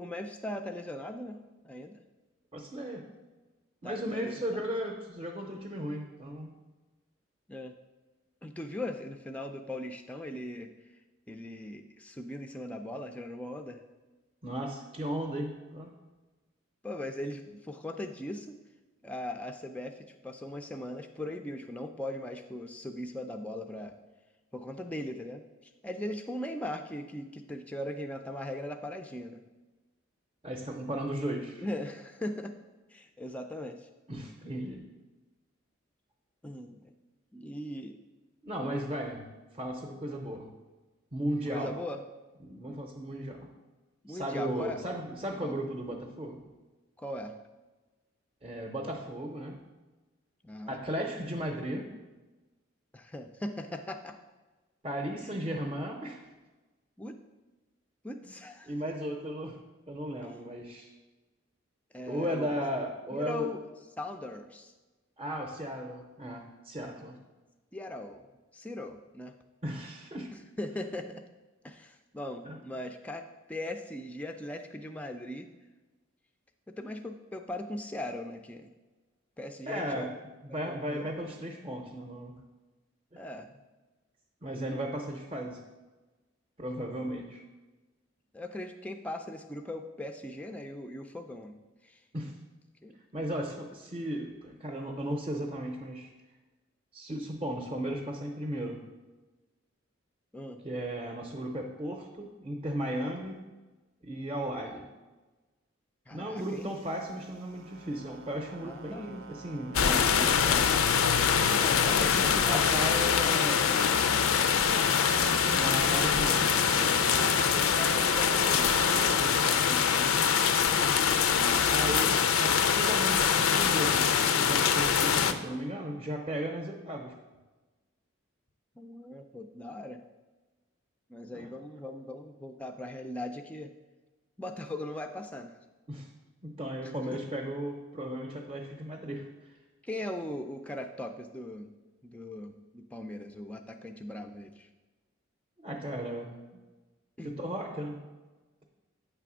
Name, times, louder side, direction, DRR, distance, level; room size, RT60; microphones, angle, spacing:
voice 1, 0.0-2.0 3.8-4.5 7.5-7.8 8.4-10.7 11.3-13.8 16.8-18.6 19.0-24.0 24.5-29.4 31.6-32.5 32.9-33.9 36.4-36.9 37.3-38.0 38.8-38.9 41.5-42.0 44.0-44.8 45.3-45.6 47.0-47.4 50.4-51.1 52.9-54.2 57.0-57.2 58.0-58.7 61.9-62.5 63.1-63.6 64.0-64.7 67.7-68.3 68.5-69.3 70.6-71.2 71.6-75.5 76.7-78.7 79.4-80.1 80.5-81.1 83.2-83.6 88.3-91.5 91.8-92.0 92.8-93.0 100.3-100.6 106.1-106.7 108.6-109.2 111.4-112.8 117.1-118.8 121.4-121.7 128.8-130.0 131.1-133.7 134.4-135.6 136.8-137.2 139.8-141.7 142.0-144.7 147.2-147.3, left 1 dB, 5° left, 5 dB, 0.3 m, -39 dB
voice 2, 2.5-3.1 3.8-6.5 14.4-15.9 30.4-31.6 34.1-34.9 38.4-40.5 41.1-41.7 42.4-43.5 44.1-46.4 48.4-49.6 50.7-51.9 54.8-56.3 58.2-58.3 58.6-59.6 59.9-60.9 62.1-63.5 65.2-67.2 69.6-70.3 72.4-72.6 79.7-80.2 80.4-82.3 83.1-83.3 84.4-85.6 86.6-87.4 92.1-92.4 93.1-96.1 96.9-98.9 100.6-103.5 104.0-104.9 106.1-111.0 111.8-114.0 115.5-117.3 119.2-121.0 121.7-127.1 131.3-131.5 135.9-136.1 136.4-139.5 145.6-146.6 147.2-148.1, equal, 30° right, 2 dB, 0.6 m, -36 dB
sound 1, 106.4-119.2, right 4 dB, 85° right, 0.6 m, -41 dB
sound 2, 109.7-125.3, left 7 dB, 85° left, 0.4 m, -24 dB
8.3 x 3.4 x 6.0 m, 1.2 s
head